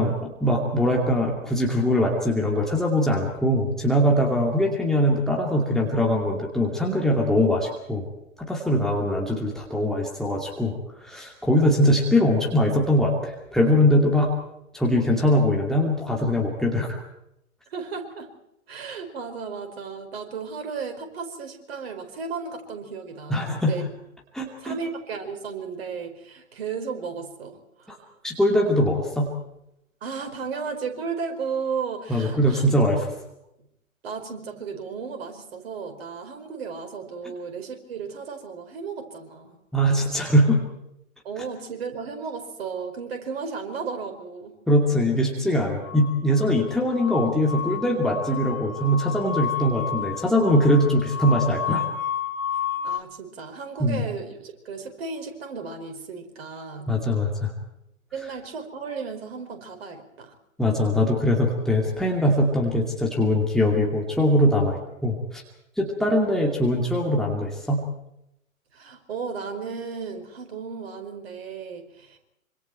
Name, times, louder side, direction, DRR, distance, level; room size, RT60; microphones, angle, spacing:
voice 1, 0.4-8.0 8.4-10.8 11.0-14.3 14.7-17.0 23.3-23.8 24.3-24.8 27.9-28.0 28.2-29.3 32.1-33.1 39.7-40.6 44.7-51.9 53.8-54.0 56.9-57.5 60.6-65.4 65.8-67.8, equal, ahead, 0 dB, 2.5 m, -22 dB
voice 2, 17.7-18.3 18.7-23.4 23.7-23.8 24.6-28.1 30.0-32.6 34.0-39.6 41.2-44.6 52.8-56.9 58.1-60.3 68.7-72.2, right 5 dB, 45° right, 5 dB, 4.9 m, -34 dB
sound 1, 45.8-53.0, left 8 dB, 80° left, 2.3 m, -31 dB
26.0 x 26.0 x 4.6 m, 0.83 s
figure-of-eight pair, 120°, 41 cm